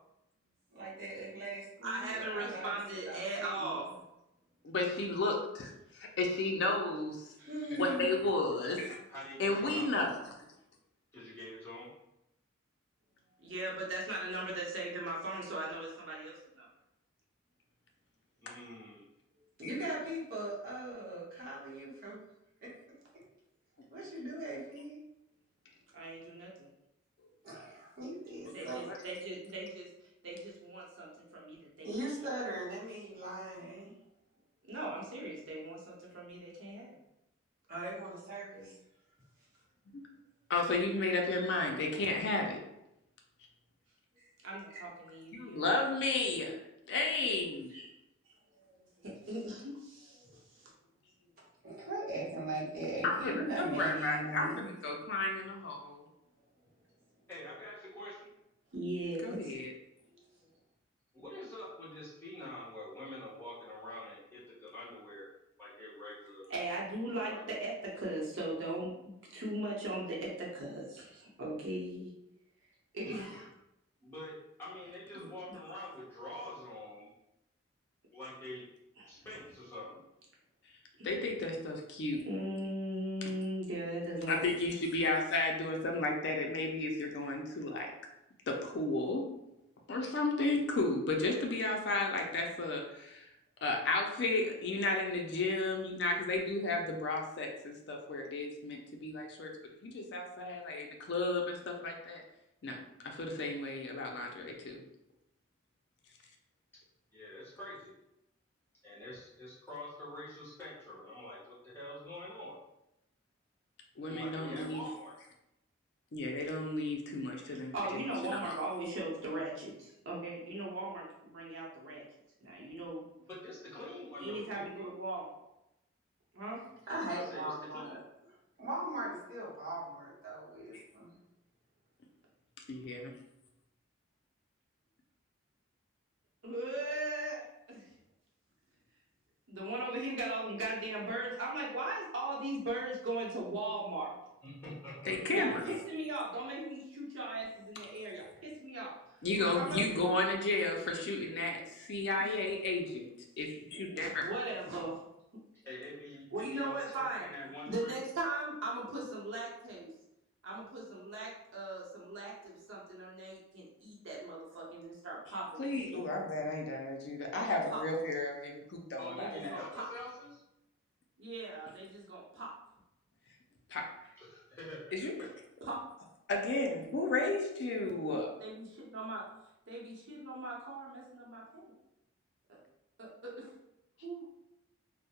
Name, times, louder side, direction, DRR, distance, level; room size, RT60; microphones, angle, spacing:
voice 1, 0.7-3.8 7.4-8.1 19.6-22.2 22.6-22.7 23.9-25.0 27.4-28.8 31.8-33.9 37.7-38.8 44.1-44.3 44.7-44.8 47.7-47.9 48.5-49.1 50.2-50.4 51.6-54.6 60.1-60.3 126.9-128.0 128.6-131.2, right 1 dB, 50° right, -7 dB, 0.9 m, -40 dB
voice 2, 1.8-4.0 13.4-16.7 25.9-26.7 28.5-29.9 30.2-31.9 34.7-36.9 44.4-45.6 49.0-50.2 58.7-59.5 66.5-72.1 72.9-73.4 75.1-75.3 79.0-79.1 81.0-81.1 82.2-84.5 117.4-122.0 122.4-123.0 124.2-125.2 126.3-126.6 136.4-137.8 139.5-144.1 145.3-148.9 149.3-149.8 152.2-152.3 153.7-155.0 156.3-157.3 157.7-159.9 160.4-166.0 167.3-167.8 169.2-169.9 171.2-172.5 175.6-175.8 178.4-179.2 179.7-181.7 182.5-182.6 183.0-183.5 184.0-184.3, right 2 dB, 85° right, -4 dB, 0.7 m, -39 dB
voice 3, 4.6-7.3 7.8-9.0 9.4-10.2 28.6-29.0 39.9-40.1 40.5-42.6 45.3-46.6 46.9-47.7 53.0-56.0 59.2-59.7 81.0-82.2 84.3-87.9 88.5-89.3 89.9-93.2 93.6-99.5 99.8-102.2 102.6-102.8 103.0-104.8 114.0-114.8 116.1-117.8 118.2-118.6 130.7-130.8 132.7-133.1 145.1-145.6 149.2-153.1 153.4-154.3 165.6-169.3 173.7-173.9 174.9-175.1 176.3-178.3, left 2 dB, 60° left, 1 dB, 0.4 m, -33 dB
voice 4, 8.9-9.9 11.1-11.9 18.4-19.0 57.3-58.3 61.1-65.3 65.6-66.4 67.3-67.4 73.0-73.5 74.0-77.1 78.1-78.7 79.1-80.0 107.1-107.9 108.8-112.6 114.0-115.1 123.2-124.9 127.1-128.0 144.4-145.2 145.5-145.8 155.6-158.0 169.0-170.4 174.2-174.9, left 1 dB, 10° left, -9 dB, 0.8 m, -46 dB
2.2 x 2.0 x 2.8 m, 0.85 s
head